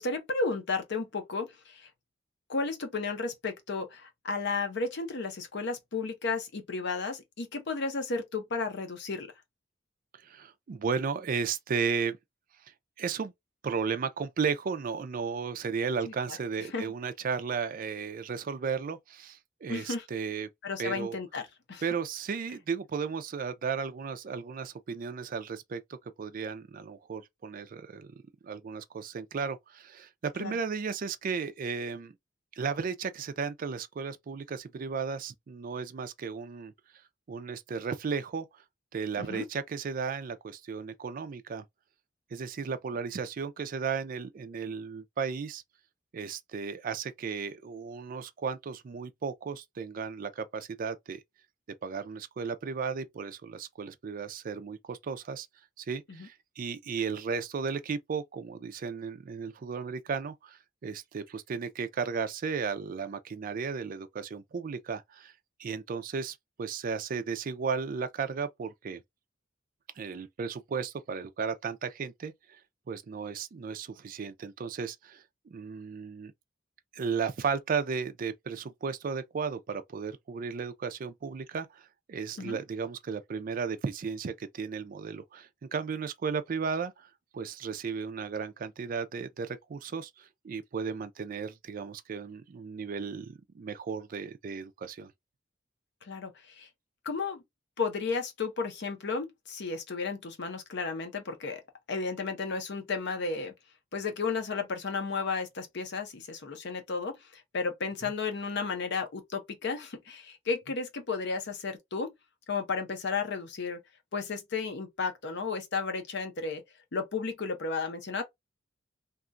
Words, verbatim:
gustaría preguntarte un poco, ¿cuál es tu opinión respecto a la brecha entre las escuelas públicas y privadas, y qué podrías hacer tú para reducirla? Bueno, este, es un problema complejo, no no sería el Sí, claro. alcance de de una charla, eh, resolverlo, este, Pero se va a pero intentar. pero sí, digo, podemos, ah, dar algunas algunas opiniones al respecto que podrían, a lo mejor, poner el algunas cosas en claro. La Claro. primera de ellas es que, em, la brecha que se da entre las escuelas públicas y privadas no es más que un un, este, reflejo de la Ujú. brecha que se da en la cuestión económica. Es decir, la polarización que se da en el en el país, este, hace que unos cuantos, muy pocos, tengan la capacidad de de pagar una escuela privada y por eso las escuelas privadas ser muy costosas, ¿sí? Ujú. Y y el resto del equipo, como dicen en en el fútbol americano, este, pues, tiene que cargarse a la maquinaria de la educación pública. Y entonces, pues, se hace desigual la carga porque el presupuesto para educar a tanta gente, pues, no es no es suficiente. Entonces, mm, la falta de de presupuesto adecuado para poder cubrir la educación pública es la Ujú. digamos que la primera deficiencia que tiene el modelo. En cambio, una escuela privada, pues, recibe una gran cantidad de de recursos y puede mantener, digamos que un un nivel mejor de de educación. Claro. ¿Cómo podrías tú, por ejemplo, si estuviera en tus manos claramente, porque evidentemente no es un tema de, pues, de que una sola persona mueva estas piezas y se solucione todo, pero Mm. pensando en una manera utópica, ¿qué Mm. crees que podrías hacer tú como para empezar a reducir, pues, este impacto, no? O esta brecha entre lo público y lo privado. Menciona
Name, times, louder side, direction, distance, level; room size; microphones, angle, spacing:
voice 1, 0.0-1.9 2.5-9.3 16.0-16.1 16.7-16.9 19.7-20.0 20.6-21.4 21.7-21.8 30.4-30.5 39.2-39.5 56.1-56.3 82.4-82.6 96.0-96.7 97.0-97.4 97.8-101.6 101.9-103.5 103.9-112.1 112.5-113.8 114.1-116.6 116.9-118.2, left 4 dB, 60° left, 0.7 m, -33 dB
voice 2, 10.2-12.2 13.0-13.3 13.6-20.5 20.8-21.2 21.8-28.1 28.4-32.1 32.6-36.7 37.3-38.5 38.9-41.6 42.3-45.6 46.1-51.2 51.8-55.5 55.8-65.3 65.6-69.0 70.0-72.6 72.9-76.3 76.9-95.1 108.0-108.1, right 5 dB, 45° right, 0.4 m, -35 dB
2.9 x 2.3 x 2.5 m
head